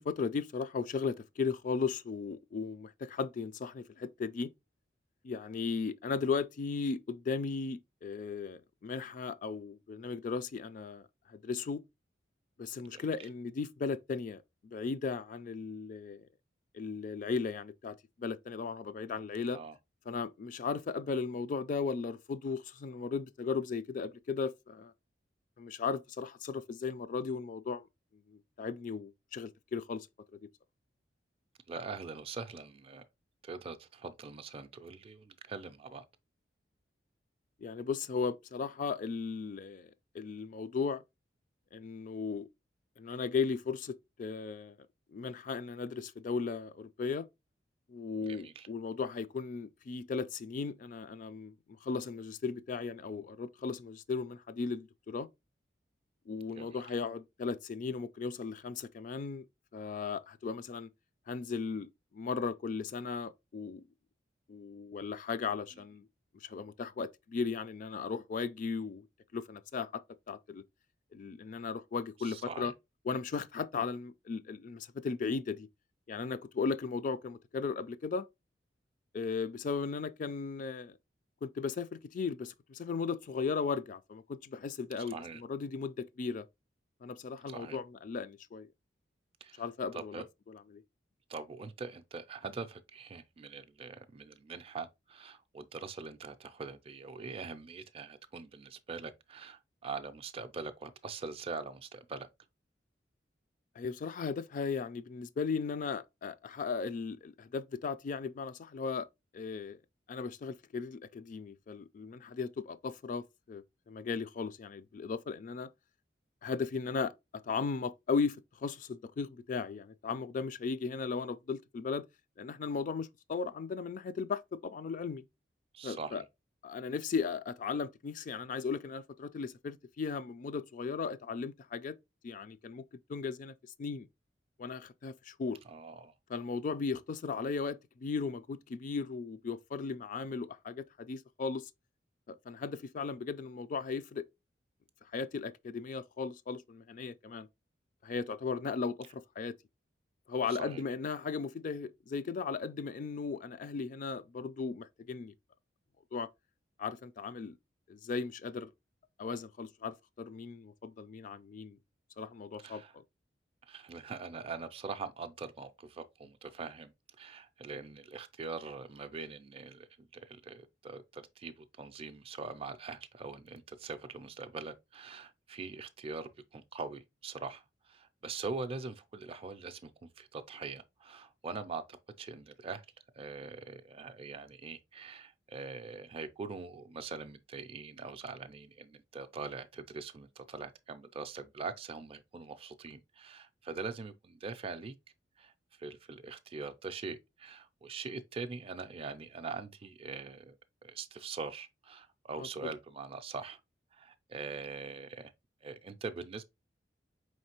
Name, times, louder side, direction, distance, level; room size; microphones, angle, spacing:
voice 1, 0.0-4.5 5.2-11.8 12.6-16.2 16.7-19.6 20.1-24.9 25.6-27.9 28.3-30.1 37.6-41.0 41.7-42.5 43.0-44.8 45.1-47.3 47.9-55.3 56.3-59.5 59.7-60.9 61.3-63.8 64.5-66.1 66.3-69.1 69.3-70.0 70.3-70.6 71.1-72.7 73.1-75.7 76.1-78.2 79.1-81.0 81.4-86.5 87.0-88.7 89.6-90.8 103.8-109.1 109.3-109.8 110.1-115.7 116.4-122.0 122.4-125.2 125.8-126.2 126.6-131.9 132.2-132.8 133.1-134.1 134.6-135.6 136.3-141.7 142.3-144.2 145.1-147.5 148.0-149.5 150.3-155.3 156.1-156.3 156.8-157.6 157.9-158.7 159.2-161.8 162.2-163.0 202.4-202.5, left 5 dB, 45° left, 0.3 m, -36 dB
voice 2, 31.7-33.0 33.4-36.0 48.2-48.7 56.6-56.8 72.2-72.7 85.0-85.4 87.5-87.8 89.4-89.6 89.9-90.2 91.3-102.3 125.7-126.2 135.6-136.1 150.5-150.8 162.6-162.9 163.7-166.9 167.2-182.8 183.1-194.9 195.4-200.6 200.8-203.6 203.9-205.3 205.6-206.4, right 4 dB, 30° right, 0.4 m, -43 dB
4.9 x 3.2 x 2.9 m
head